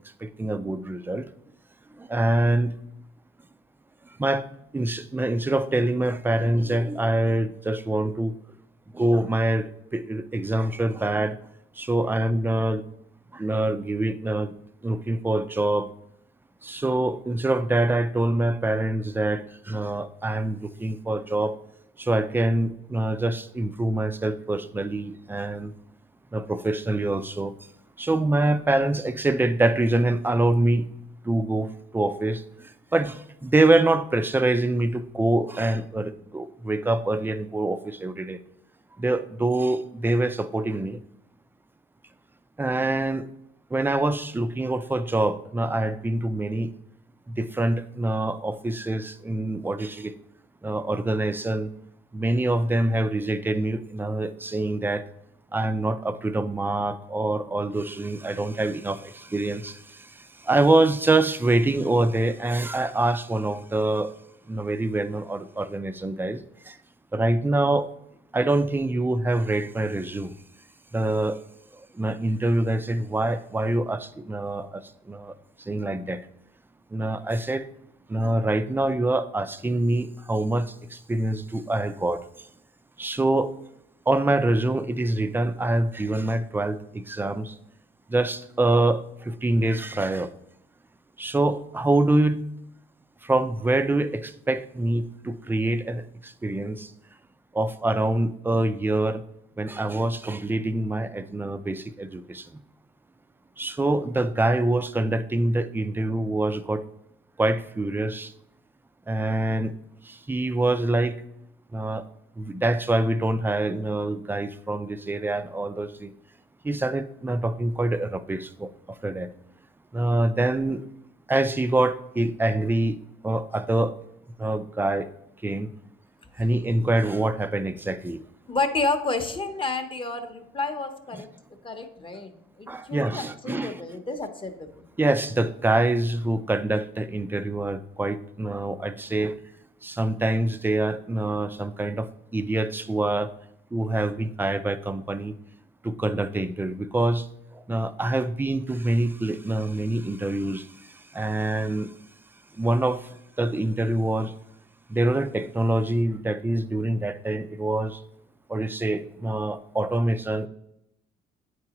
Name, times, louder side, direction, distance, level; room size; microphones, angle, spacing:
voice 1, 0.2-1.3 2.0-2.8 4.0-4.5 4.7-8.4 8.9-11.4 11.8-12.8 13.3-14.5 14.8-15.9 16.6-21.6 22.0-25.7 26.3-27.6 28.0-30.9 31.2-38.4 38.9-41.0 42.6-43.3 43.7-46.7 47.3-50.2 50.6-51.7 52.1-55.1 55.5-64.1 64.5-66.8 67.1-67.9 68.3-70.3 70.9-71.4 71.7-76.3 76.9-77.7 78.1-82.5 83.0-83.5 84.1-87.6 88.1-90.3 91.2-92.4 93.2-96.9 97.5-99.2 99.6-102.6 103.6-106.9 107.4-108.3 109.1-109.8 110.0-111.2 111.7-112.1 112.4-116.1 116.6-119.3 119.9-120.8 121.3-123.0 123.2-124.0 124.4-125.1 125.4-125.7 126.4-128.2 131.1-131.2 132.7-133.8 135.0-139.4 139.8-143.3 143.7-145.4 145.8-147.3 147.5-151.9 152.5-154.3 154.9-158.0 158.5-160.5, right 2 dB, 10° right, 0.3 m, -25 dB
voice 2, 128.5-131.3 131.6-132.3 132.6-134.9, left 3 dB, 25° left, 0.8 m, -30 dB
8.5 x 4.6 x 2.9 m
cardioid pair, 90°, 20 cm